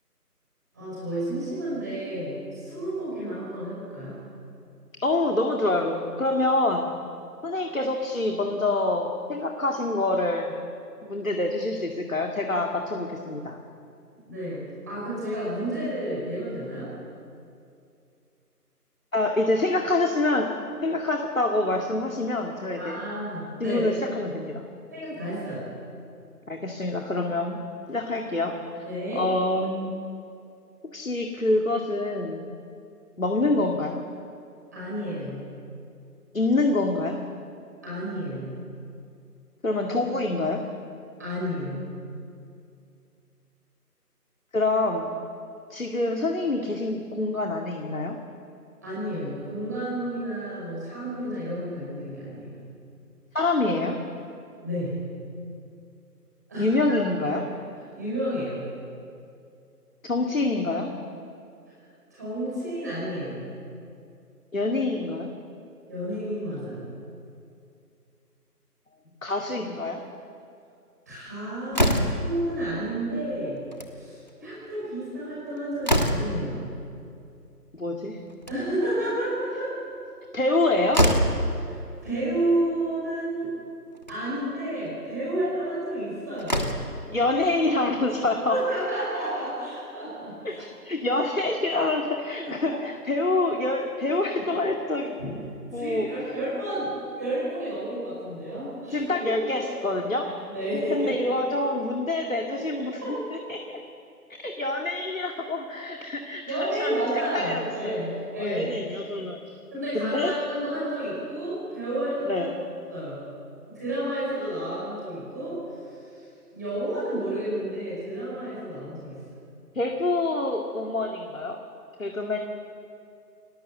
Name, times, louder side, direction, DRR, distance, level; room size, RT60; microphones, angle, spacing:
voice 1, 0.7-4.2 14.2-16.9 22.8-23.9 24.9-25.7 28.8-29.2 34.7-35.4 37.8-38.6 41.2-41.9 48.8-52.6 54.6-55.0 56.5-57.4 57.9-58.6 62.1-63.4 65.9-66.9 71.1-73.6 73.9-76.6 78.5-79.7 81.5-81.8 82.0-83.5 84.1-86.7 88.5-90.7 92.4-92.8 93.3-93.5 94.3-94.5 95.2-95.4 95.7-99.0 100.5-101.2 102.5-102.6 103.0-103.2 106.5-108.7 109.7-112.4 112.9-113.2 113.7-116.2 116.5-119.2, right 1 dB, 10° right, -8 dB, 5.6 m, -31 dB
voice 2, 5.0-6.9 7.4-10.5 11.0-13.6 19.1-20.5 20.8-23.0 23.6-24.6 26.5-27.6 27.9-28.8 29.1-29.9 30.9-32.4 33.2-34.0 36.3-37.2 39.6-40.6 44.5-45.1 45.7-48.2 53.3-54.0 56.6-57.5 60.0-60.9 64.5-65.3 69.2-70.0 77.7-78.2 80.3-81.0 87.1-88.6 90.4-95.2 95.7-96.1 98.9-100.3 100.9-103.2 103.5-103.8 104.3-107.9 108.4-109.4 109.9-110.3 112.3-112.5 119.7-121.6 122.0-122.4, left 2 dB, 55° left, 2 dB, 2.4 m, -26 dB
Slam, 71.7-72.3 73.6-74.0 74.3-74.4 74.6-74.7 75.3-76.4 78.2-78.9 80.5-80.6 80.9-81.4 82.6-82.7 83.1-83.2 83.9-84.2 85.9-86.0 86.4-87.0, equal, 25° left, 1.5 m, -24 dB
30.0 x 17.5 x 7.9 m, 2.5 s
figure-of-eight pair, 175°, 48 cm